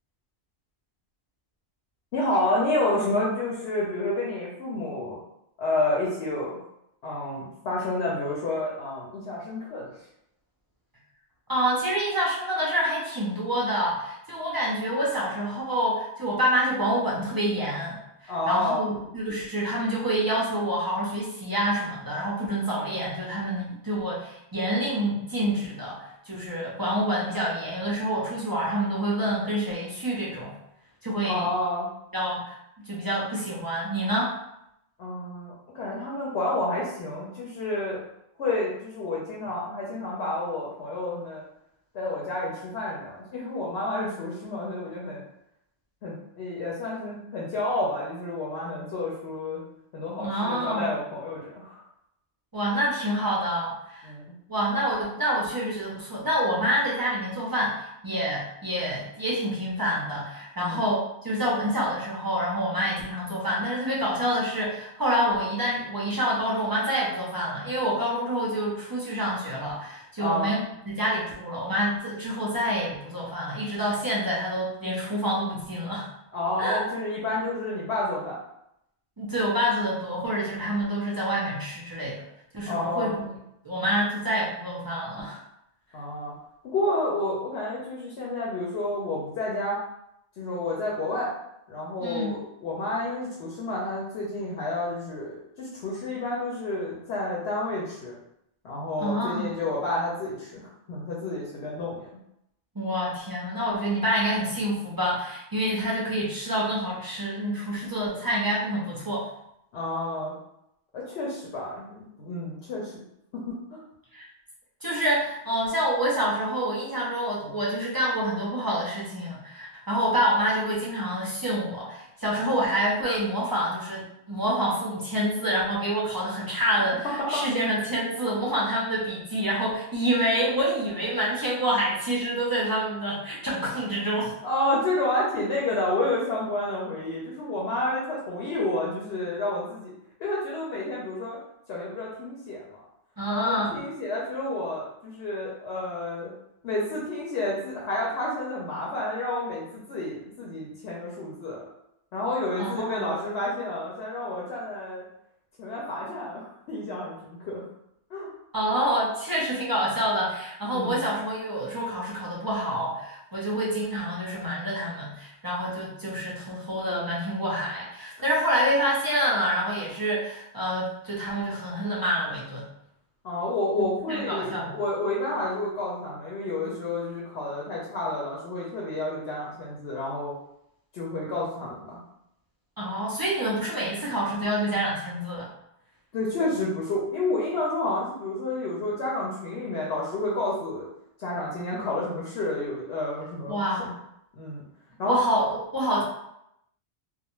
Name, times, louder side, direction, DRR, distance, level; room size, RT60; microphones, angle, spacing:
voice 1, 2.1-5.2 5.6-6.6 7.0-9.9 18.3-18.8 31.2-31.9 35.0-38.0 38.4-41.4 41.9-45.2 46.0-49.6 49.9-51.8 54.0-54.4 60.6-60.8 70.2-70.5 76.3-78.4 82.7-83.1 85.9-86.3 86.6-89.8 90.4-91.3 91.7-98.2 98.6-102.1 109.7-110.3 110.9-113.0 113.3-113.8 127.0-127.4 134.4-139.9 140.2-141.4 141.7-142.8 143.3-146.3 146.6-151.6 152.1-155.0 155.6-157.6 158.1-158.3 160.7-161.0 173.2-180.4 180.9-182.0 186.1-190.8 191.2-193.9 194.3-194.6 195.0-195.2, left 2 dB, 75° left, -4 dB, 0.9 m, -30 dB
voice 2, 11.5-30.5 31.0-31.4 32.1-32.5 32.9-34.3 50.2-50.9 52.5-54.1 54.5-76.1 76.6-76.8 79.2-82.2 82.5-83.3 83.6-85.4 92.0-92.3 99.0-99.5 102.7-109.3 114.1-114.2 114.8-134.3 143.2-143.8 152.6-153.1 158.5-172.7 174.1-174.7 182.8-185.5 193.5-193.9 195.1-196.0, equal, 35° right, -6 dB, 0.3 m, -27 dB
2.4 x 2.1 x 3.0 m, 0.79 s
omnidirectional pair, 1.1 m